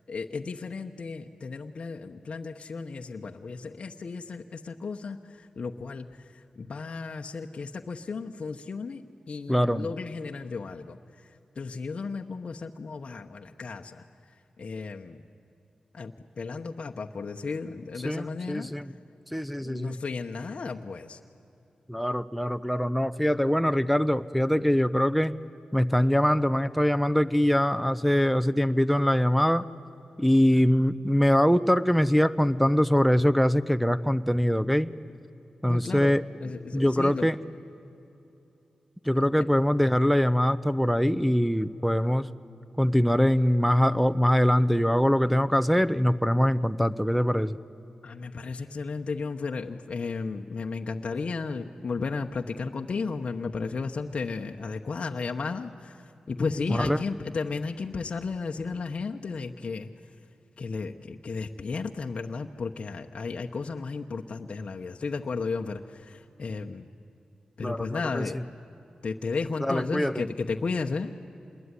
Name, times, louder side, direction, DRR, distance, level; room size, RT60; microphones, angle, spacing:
voice 1, 0.0-9.0 9.3-15.2 15.9-18.9 19.6-21.2 30.5-30.8 35.7-36.1 36.4-37.3 48.0-59.9 60.6-66.9 67.6-68.4 69.0-71.1, left 4 dB, 55° left, 3 dB, 1.0 m, -34 dB
voice 2, 9.5-9.9 18.0-18.9 19.3-20.0 21.9-25.4 25.7-29.7 30.2-34.9 35.6-36.2 36.7-37.4 39.0-42.3 42.8-47.6 56.7-57.0 67.6-68.4 69.6-70.2, equal, ahead, 10 dB, 0.7 m, -23 dB
27.0 x 21.0 x 9.8 m, 2.8 s
cardioid pair, 75°, 2 cm